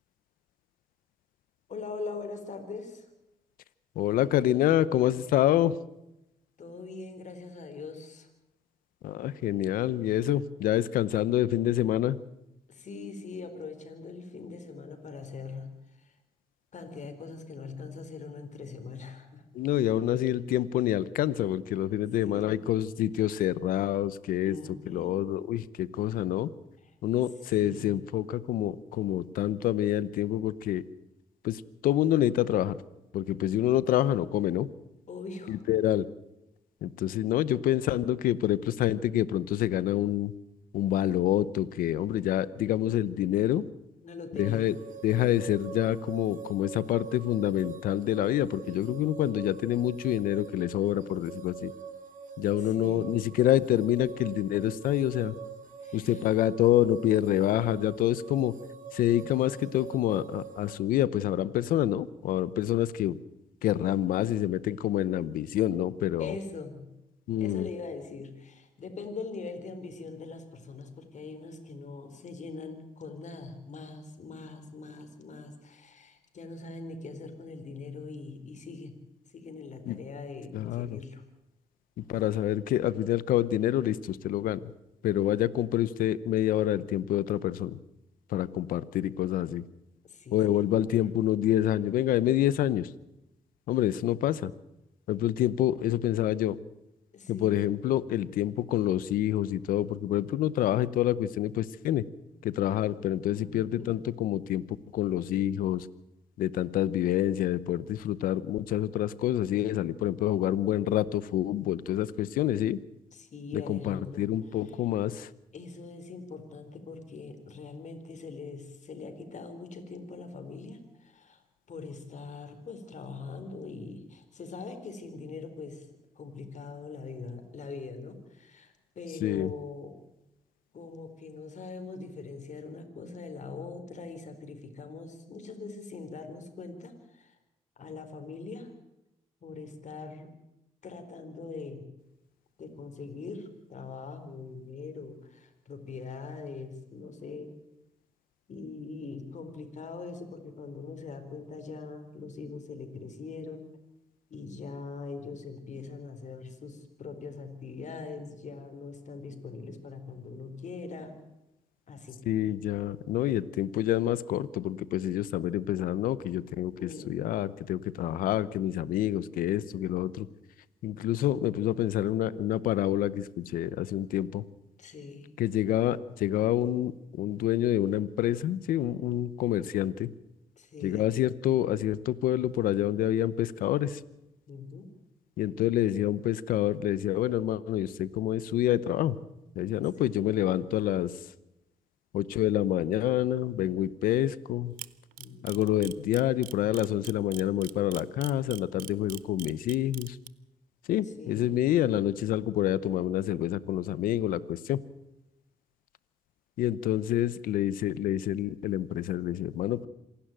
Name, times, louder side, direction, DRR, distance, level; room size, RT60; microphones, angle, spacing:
voice 1, 1.7-3.1 6.6-8.3 12.7-16.2 16.7-19.4 21.9-22.0 22.2-22.5 24.4-25.2 26.8-27.0 27.6-27.9 35.1-35.6 44.0-44.7 52.6-53.1 55.8-56.3 66.2-66.9 67.4-79.0 79.3-81.2 90.0-90.9 97.1-97.5 103.3-104.0 113.1-114.3 114.6-114.8 115.5-121.4 121.7-125.9 126.2-129.9 130.7-137.4 137.8-138.7 139.4-140.3 140.8-141.8 142.6-147.5 148.5-153.7 154.3-161.2 161.9-162.2 166.8-167.2 174.8-175.3 180.6-181.1 184.5-184.9 195.2-195.6 201.0-201.6, left 4 dB, 60° left, 7 dB, 4.1 m, -42 dB
voice 2, 4.0-5.8 9.0-12.2 19.5-24.6 24.9-26.5 27.0-30.8 31.4-32.8 33.1-34.7 35.5-36.1 36.8-40.3 40.7-43.7 44.3-44.7 45.0-51.7 52.4-55.4 55.9-58.5 58.9-63.2 63.6-66.4 67.3-67.7 79.9-80.0 80.5-81.0 82.1-84.7 85.0-87.8 88.3-89.6 90.3-92.9 93.7-94.5 95.1-96.6 97.3-102.0 102.4-104.7 104.9-105.9 106.4-112.8 113.5-115.3 129.2-129.5 162.3-170.3 170.8-174.4 175.4-176.9 177.2-180.1 180.8-184.0 185.4-189.2 189.6-191.2 192.1-194.7 195.4-200.2 200.9-204.8 206.6-209.9, left 12 dB, 85° left, 19 dB, 0.8 m, -27 dB
sound 1, 44.4-60.8, right 7 dB, 70° right, 3.6 m, -44 dB
Camera, 194.8-200.3, right 15 dB, 90° right, 0.7 m, -42 dB
27.0 x 11.5 x 9.1 m, 0.90 s
supercardioid pair, 65°, 14 cm